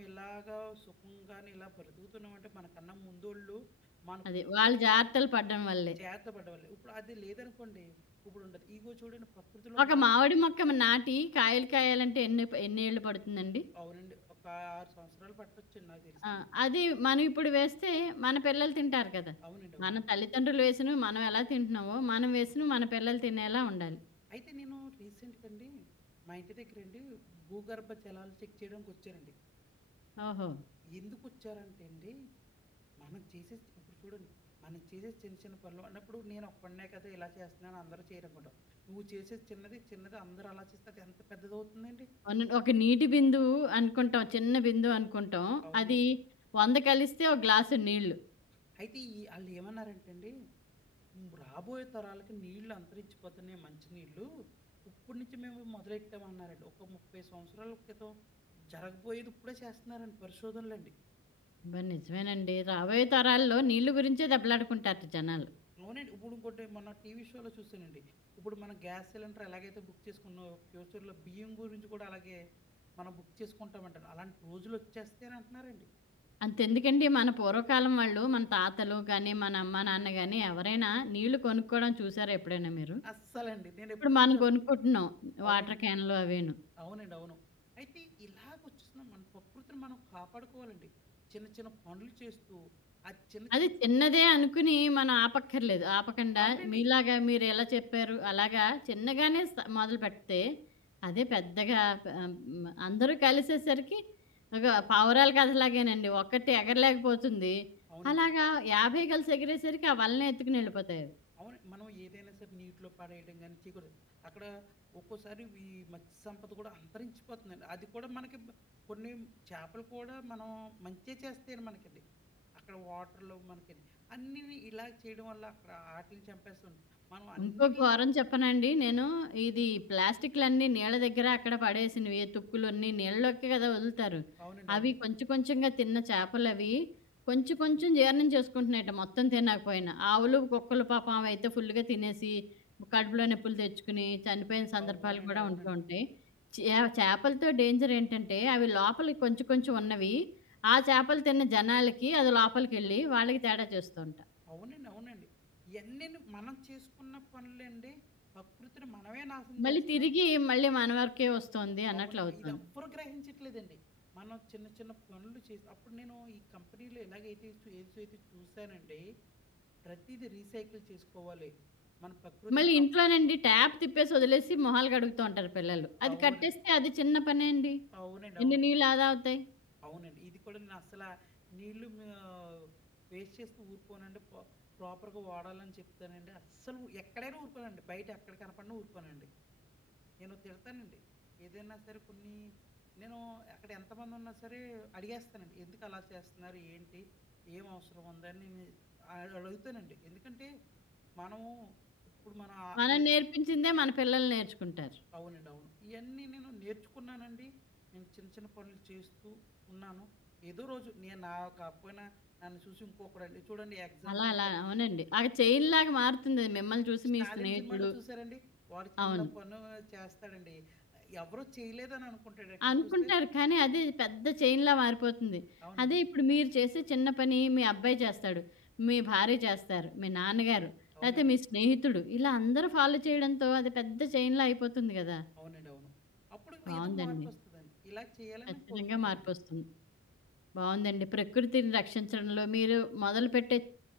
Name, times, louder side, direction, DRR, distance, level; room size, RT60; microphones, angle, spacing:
voice 1, 0.0-3.7 4.0-4.5 6.0-7.9 8.2-10.1 13.7-16.5 19.4-20.0 24.3-25.9 26.2-29.3 30.8-32.3 33.0-33.6 33.9-34.3 34.6-38.5 38.9-42.1 45.6-46.0 48.7-50.5 51.1-54.5 55.1-58.2 58.5-60.9 65.8-68.0 68.4-72.5 73.0-75.9 83.0-84.4 85.4-85.8 86.8-87.4 87.8-90.9 91.3-92.7 93.0-93.9 96.3-96.8 104.8-104.9 107.9-108.3 111.4-113.9 114.2-114.6 114.9-118.5 118.9-122.0 122.7-126.8 127.1-127.9 134.4-134.9 144.8-145.8 154.5-155.3 155.6-158.0 158.3-160.1 161.9-163.8 164.1-169.2 169.8-171.5 172.0-172.9 175.7-176.5 177.9-178.6 179.8-182.7 183.1-184.4 184.8-189.3 190.2-191.0 191.4-192.5 192.9-197.1 197.5-200.6 201.1-201.7 202.2-203.1 205.1-207.5 207.9-209.4 209.7-210.1 210.4-212.1 212.4-214.8 217.2-218.4 218.7-223.1 225.6-226.0 231.0-231.3 235.4-235.9 236.3-239.2, equal, ahead, 3 dB, 1.8 m, -50 dB
voice 2, 4.3-6.0 9.8-13.6 16.2-19.4 19.8-24.0 30.2-30.6 42.3-46.2 46.5-48.2 61.6-65.5 76.4-83.0 84.0-86.6 93.5-100.6 101.0-104.0 104.5-107.7 108.0-111.1 127.4-134.2 134.7-136.9 137.3-142.5 142.9-146.1 146.5-150.3 150.6-154.1 159.6-162.6 172.5-177.8 178.4-179.4 202.8-204.9 214.1-217.9 219.0-219.3 222.6-225.4 225.8-228.4 228.8-230.7 231.0-235.2 236.7-237.3 238.7-239.6 240.5-243.6, left 5 dB, 70° left, 12 dB, 0.6 m, -29 dB
26.0 x 11.0 x 2.2 m, 0.34 s
head